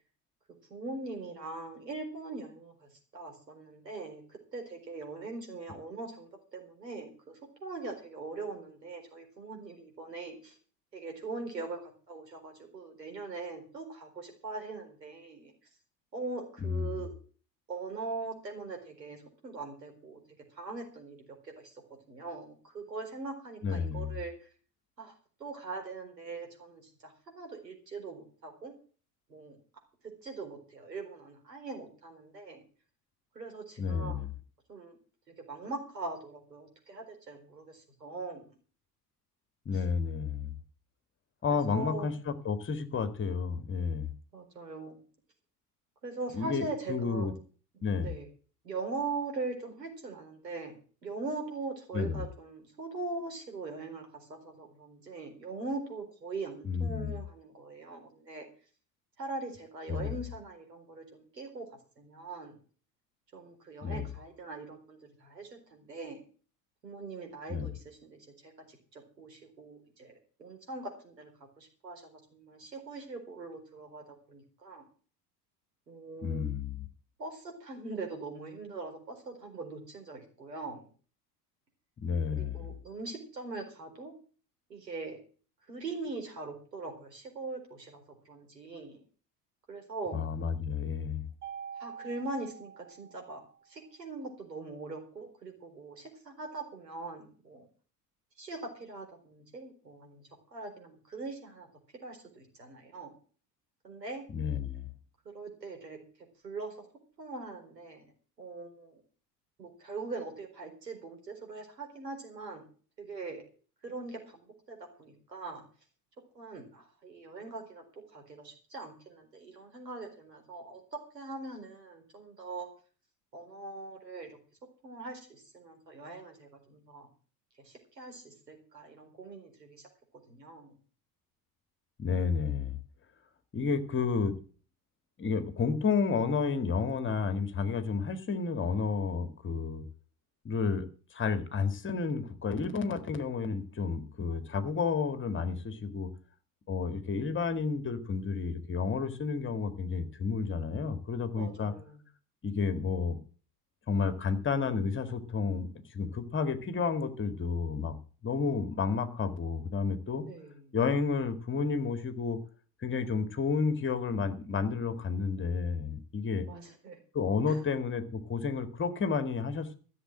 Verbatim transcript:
그 부모님이랑 일본 여행을 갔다 왔었는데 그때 되게 여행 중에 언어 장벽 때문에 그 소통하기가 되게 어려웠는데 저희 부모님이 이번에 되게 좋은 기억을 갔다 오셔 가지고 내년에 또 가고 싶어 하시는데 어 그 언어 때문에 되게 소통도 안 되고 되게 당황했던 일이 몇 개가 있었거든요. 그걸 생각하니까 네. 이거를 '아 또 가야 되는데' 저는 진짜 하나도 읽지도 못하고 뭐 아 듣지도 못해요. 일본어는 아예 못하는데 그래서 제가 네. 좀 되게 막막하더라고요. 어떻게 해야 될지 잘 모르겠어서. 네네. 아 막막할 그래서 수밖에 없으실 것 같아요. 예. 맞아요. 그래서 이게 사실 제가 그 네. 네 영어를 좀 할 줄 아는데 영어도 저희가 네네. 좀 소도시로 여행을 갔었어서 그런지 영어도 거의 안 음. 통하는 거예요. 근데 차라리 제가 네. 여행사나 이런 거를 좀 끼고 갔으면 좀 그 여행 네. 가이드나 이런 분들이 다 해 줄 텐데 부모님이 나이도 네. 있으신데 이제 제가 직접 모시고 이제 온천 같은 데를 가고 싶어 하셔서 정말 시골, 시골로 들어가다 보니까 어 음. 버스 타는데도 너무 힘들어서 버스도 한 번 놓친 적 있고요. 네. 그리고 음식점을 가도 이게 그림이 잘 없더라고요, 시골 도시라서 그런지. 그래서 아 맞아요. 예. 다 글만 있으니까 진짜 막 시키는 것도 너무 어렵고 그리고 뭐 식사하다 보면 뭐 티슈가 필요하다든지 뭐 아니면 젓가락이나 뭐 그릇이 하나 더 필요할 수도 있잖아요. 근데 네. 그럴 때 이렇게 불러서 소통을 하는데 어 뭐 결국엔 어떻게 발짓 몸짓으로 해서 하긴 하지만 되게 그런 게 반복되다 보니까 쪼끔 '아 이 여행 가기가 또 가기가 쉽지 않겠는데?' 이런 생각이 들면서 '어떻게 하면은 좀 더 언어를 이렇게 소통을 할 수 있으면서 여행을 제가 좀 더 이렇게 쉽게 할 수 있을까?' 이런 고민이 들기 시작했거든요. 네네. 이게 그 이게 공통 언어인 영어나 아니면 자기가 좀 할 수 있는 언어 그를 잘 안 쓰는 국가 일본 같은 경우에는 좀 그 자국어를 많이 쓰시고 어 이렇게 일반인들 분들이 이렇게 영어를 쓰는 경우가 굉장히 드물잖아요. 그러다 보니까 맞아요. 이게 뭐 정말 간단한 의사소통 지금 급하게 필요한 것들도 막 너무 막막하고 그다음에 또 네. 여행을 부모님 모시고 굉장히 좀 좋은 기억을 만 만들러 갔는데 이게 맞아요. 그 언어 때문에 또 고생을 그렇게 많이 하셨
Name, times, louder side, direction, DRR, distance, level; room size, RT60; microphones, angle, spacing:
voice 1, 0.7-10.6 10.9-15.5 16.1-17.1 17.7-20.2 20.5-24.5 25.0-25.1 25.4-28.7 29.3-29.6 30.0-32.6 33.3-34.3 34.7-35.0 35.3-38.6 39.7-39.8 41.5-42.1 44.3-45.0 46.0-47.3 48.0-48.3 48.6-50.8 51.0-58.5 59.2-61.7 62.0-62.6 63.3-66.2 66.8-71.3 71.6-74.9 75.9-76.5 77.2-80.9 82.3-84.1 84.7-85.2 85.7-89.0 89.7-90.2 91.8-93.4 93.7-97.7 98.4-100.2 100.5-101.7 102.0-103.2 103.8-104.3 105.3-106.0 106.4-106.8 107.2-108.1 108.4-109.0 109.6-112.6 113.0-113.4 113.8-115.6 116.3-117.8 118.1-122.7 123.3-127.1 127.6-129.8 130.3-130.7 151.4-152.0 160.2-160.7 166.5-167.0 167.5-167.6, right 3 dB, 85° right, 4 dB, 4.2 m, -41 dB
voice 2, 16.6-17.0 23.6-24.1 33.8-34.3 39.7-40.5 41.4-44.1 46.3-47.3 47.8-48.1 51.9-52.2 56.6-57.1 59.9-60.2 63.8-64.1 67.5-67.7 76.2-76.9 82.0-82.7 90.1-91.2 104.3-104.9 132.0-132.8 133.5-134.3 135.2-139.8 140.5-140.9 141.1-146.1 146.7-151.7 152.4-153.2 153.9-155.7 155.9-157.9 158.2-160.2 160.7-162.4 162.8-166.5 167.1-169.8, left 5 dB, 25° left, 10 dB, 1.8 m, -31 dB
Mallet percussion, 91.4-93.7, right 7 dB, 40° right, 4.6 m, -45 dB
14.5 x 7.1 x 7.5 m, 0.39 s
figure-of-eight pair, 75°, 49 cm